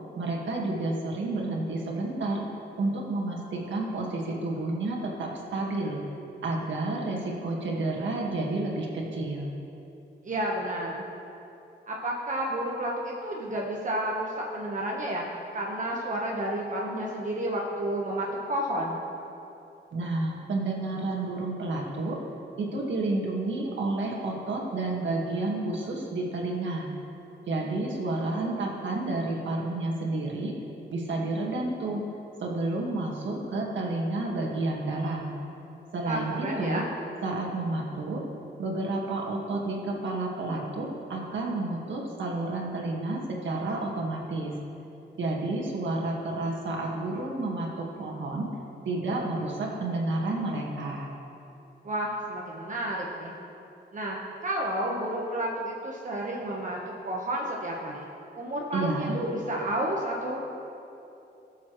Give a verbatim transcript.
Mereka juga sering berhenti sebentar untuk memastikan posisi tubuhnya tetap stabil agar resiko cedera jadi lebih kecil. Iya, benar. Apakah burung pelatuk itu juga bisa rusak pendengarannya ya? Karena suara dari paruhnya sendiri waktu mematuk pohon. Nah, pendengaran burung pelatuk itu dilindungi oleh otot dan bagian khusus di telinga. Jadi, suara hentakan dari paruhnya sendiri bisa diredam tuh sebelum masuk ke telinga bagian dalam. Wah, Selain keren itu, ya. saat mematuk, beberapa otot di kepala pelatuk akan menutup saluran telinga secara otomatis. Jadi, suara keras saat burung mematuk pohon tidak merusak pendengaran mereka. Wah, semakin menarik nih. Nah, kalau burung pelatuk itu sering mematuk pohon setiap hari, umur paruhnya Iya, itu bisa aus atau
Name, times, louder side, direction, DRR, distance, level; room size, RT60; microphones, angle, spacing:
voice 1, 0.2-2.5 2.8-6.0 6.4-9.5 19.9-22.2 22.6-26.9 27.5-30.5 30.9-32.0 32.4-35.3 35.9-36.8 37.2-38.2 38.6-44.5 45.2-48.5 48.9-51.1 58.7-59.2, right 2 dB, 90° right, -2 dB, 1.8 m, -30 dB
voice 2, 10.2-11.0 11.9-19.0 36.0-36.8 51.8-53.3 53.9-58.1 58.3-60.4, right 1 dB, 45° right, -3 dB, 1.2 m, -31 dB
18.5 x 7.2 x 3.2 m, 2.8 s
wide cardioid pair, 125°, 19 cm